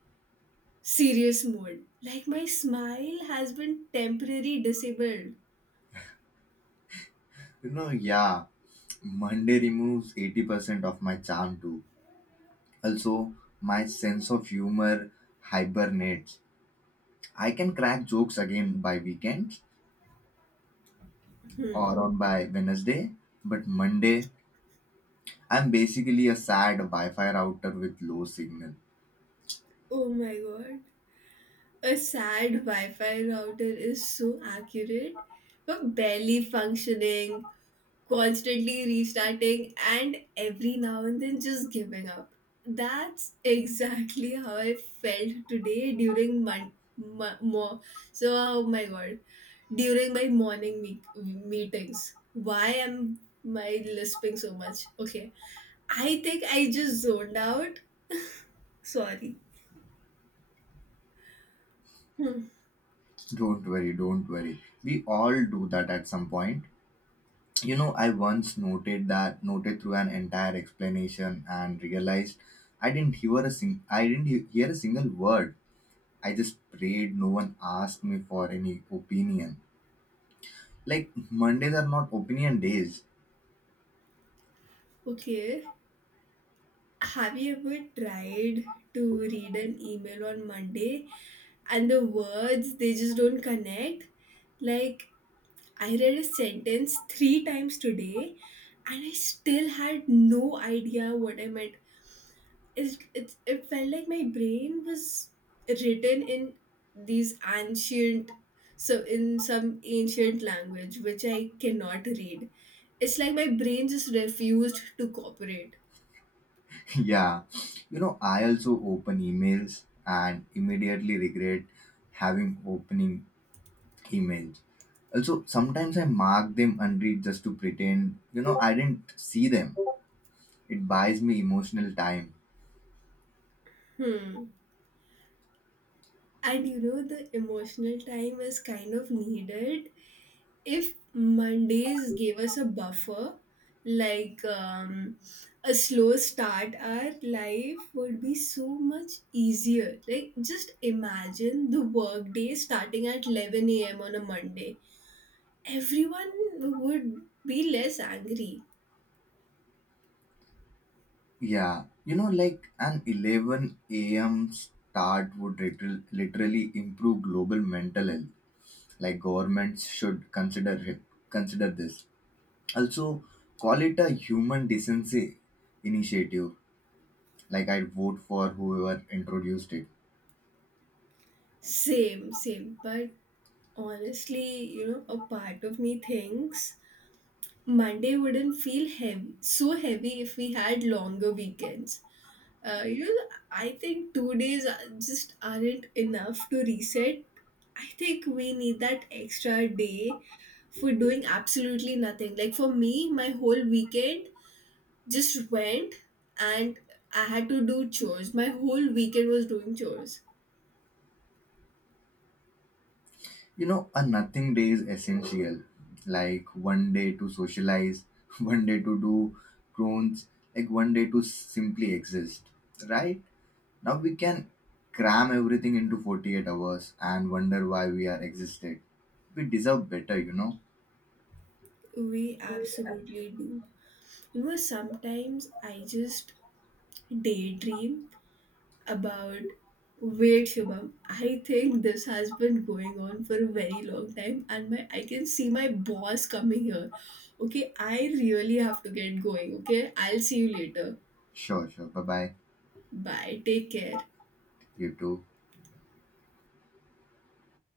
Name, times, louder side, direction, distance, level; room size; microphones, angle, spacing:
voice 1, 0.8-5.3 21.5-22.1 29.9-30.8 31.8-35.2 35.7-37.5 38.1-42.2 42.7-43.2 43.4-46.7 47.0-57.8 58.1-58.4 58.8-59.4 61.2-61.3 62.2-62.5 85.1-85.7 87.0-94.1 94.6-95.0 95.8-101.7 102.1-102.2 102.8-105.2 105.7-106.5 106.9-108.4 108.8-115.7 134.0-134.5 136.4-139.9 140.7-143.4 143.8-154.7 155.6-158.6 181.6-183.1 183.8-186.7 187.7-192.0 192.6-197.2 197.8-204.3 205.1-206.0 206.4-206.7 207.1-210.2 231.9-233.6 234.1-236.2 237.1-238.0 238.9-239.5 240.0-251.0 252.9-254.0, right 2 dB, 35° right, 0.6 m, -29 dB
voice 2, 7.3-8.4 9.0-11.8 12.8-13.3 13.6-15.1 15.4-16.4 17.3-19.6 21.7-23.1 23.4-24.3 25.3-28.7 29.5-29.6 46.1-46.2 63.3-66.6 67.6-75.5 76.2-76.5 76.8-79.6 80.4-83.0 116.7-119.8 120.1-121.9 122.1-123.2 124.0-124.5 125.1-130.0 130.7-132.3 161.4-164.6 164.9-168.3 168.7-171.0 171.3-172.0 172.7-173.2 173.6-175.3 175.8-176.5 177.5-179.8 213.2-215.6 216.1-218.0 218.3-219.4 219.7-220.2 220.5-222.4 222.8-223.2 223.8-224.4 224.9-228.8 229.3-230.6 232.5-232.9 235.5-235.6 248.7-248.8 251.4-252.3 254.8-255.2, left 1 dB, 10° left, 0.5 m, -28 dB
3.0 x 2.4 x 2.4 m
head